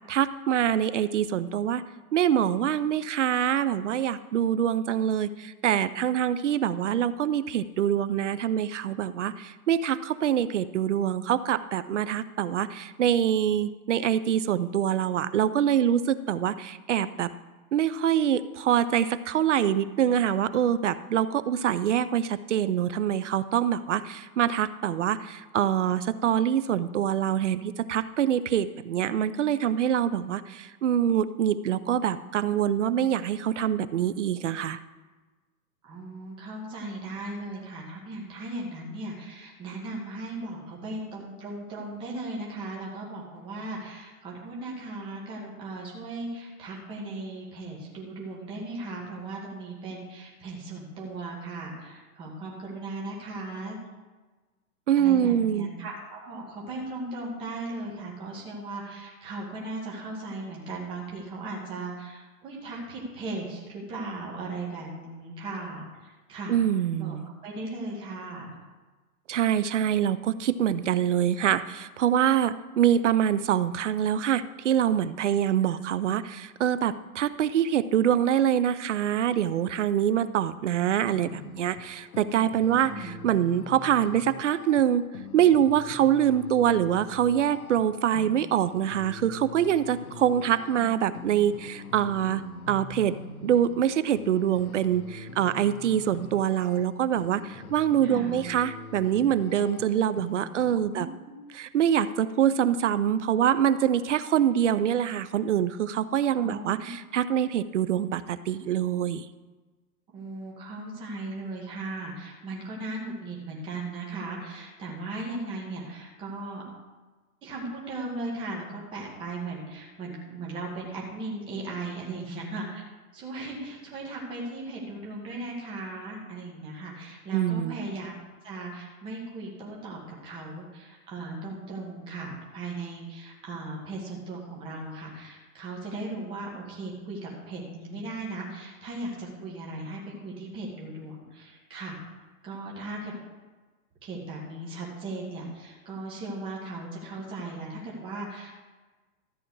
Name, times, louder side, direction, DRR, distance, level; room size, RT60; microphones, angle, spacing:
voice 1, 0.1-1.8 2.1-17.3 17.7-34.8 54.9-55.7 66.5-67.3 69.3-85.0 85.3-101.1 101.5-109.3 127.3-127.8, right 10 dB, 50° right, 15 dB, 0.6 m, -25 dB
voice 2, 35.8-53.8 55.0-66.5 67.0-68.5 75.7-75.8 82.8-83.1 98.0-98.4 100.8-101.4 106.3-106.9 110.1-116.6 117.4-122.8 123.1-128.1 128.4-142.0 142.4-143.1 144.0-148.5, right 2 dB, 10° right, -3 dB, 1.4 m, -37 dB
sound 1, 81.1-100.8, left 5 dB, 65° left, 1.2 m, -44 dB
13.5 x 8.6 x 4.6 m, 1.3 s
hypercardioid pair, 160°, 45 cm